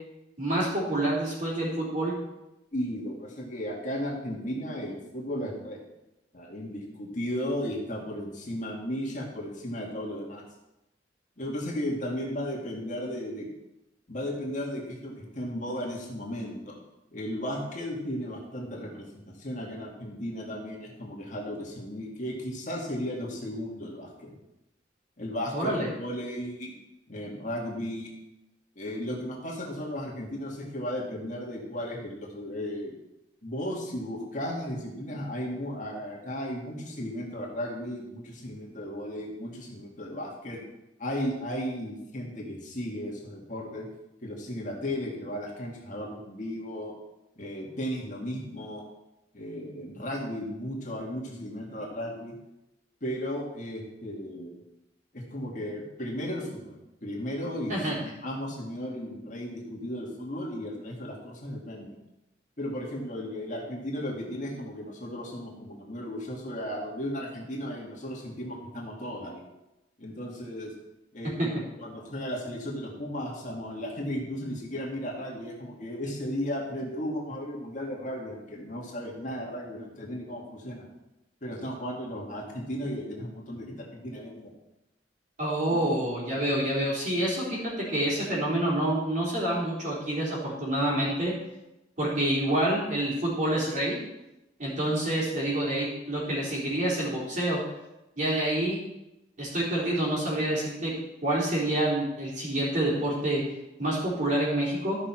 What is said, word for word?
más popular después del fútbol? Y lo que pasa es que acá en Argentina el fútbol es re- está indiscutido y está por encima, millas por encima de todo lo demás. Lo que pasa es que también va a depender de, de- va a depender de qué es lo que está en boga en ese momento. El básquet tiene bastante representación acá en Argentina también, es como que es algo que, se, que quizás sería lo segundo el básquet. El básquet, el Órale. vóley, el rugby. Eh, lo que nos pasa a nosotros los argentinos es que va a depender de cuál es el... Los, eh, vos, si buscás las disciplinas, hay, mu- acá hay mucho seguimiento de rugby, mucho seguimiento de vóley, mucho seguimiento de básquet. Hay, hay gente que sigue esos deportes, que los sigue en la tele, que va a las canchas a verlos en vivo. Eh, tenis lo mismo. Eh, rugby, mucho, hay mucho seguimiento de rugby. Pero este, es como que primero el fútbol. Primero y amo, señor, y rey indiscutido del fútbol y el resto de las cosas dependen. Pero, por ejemplo, el, el argentino lo que tiene es como que nosotros somos como que muy orgullosos de a donde hay un argentino y nosotros sentimos que estamos todos ahí. Entonces, eh, cuando juega la selección de los Pumas, somos, la gente incluso ni siquiera mira rugby, es como que ese día frente vamos a ver un mundial de rugby, que no sabes nada de rugby, no entendés ni cómo funciona. Pero estamos jugando los argentinos y tenemos un montón de gente argentina viendo. Oh, ya veo, ya veo. Sí, eso fíjate que ese fenómeno no, no se da mucho aquí desafortunadamente, porque igual el fútbol es rey. Entonces, te digo, de ahí lo que le seguiría es el boxeo. Ya de ahí estoy perdido, no sabría decirte cuál sería el el siguiente deporte más popular en México.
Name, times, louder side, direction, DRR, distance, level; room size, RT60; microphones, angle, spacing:
voice 1, 0.4-2.1 25.5-25.9 57.7-58.0 71.4-71.5 85.4-91.3 92.0-94.0 94.6-97.6 98.2-98.8 99.4-100.9 101.2-103.4 103.8-105.0, right 1 dB, 45° right, -6 dB, 4.0 m, -27 dB
voice 2, 2.7-5.8 6.3-10.4 11.4-13.5 14.1-16.8 17.1-24.4 25.2-26.7 27.1-28.1 28.8-32.9 33.4-40.6 41.0-43.9 44.2-46.9 47.4-48.8 49.3-52.4 53.0-54.6 55.1-62.0 62.6-69.4 70.0-70.7 71.1-71.5 71.8-80.9 81.4-84.5 85.7-86.0, equal, 45° left, -2 dB, 1.9 m, -35 dB
13.0 x 6.0 x 4.4 m, 0.94 s
head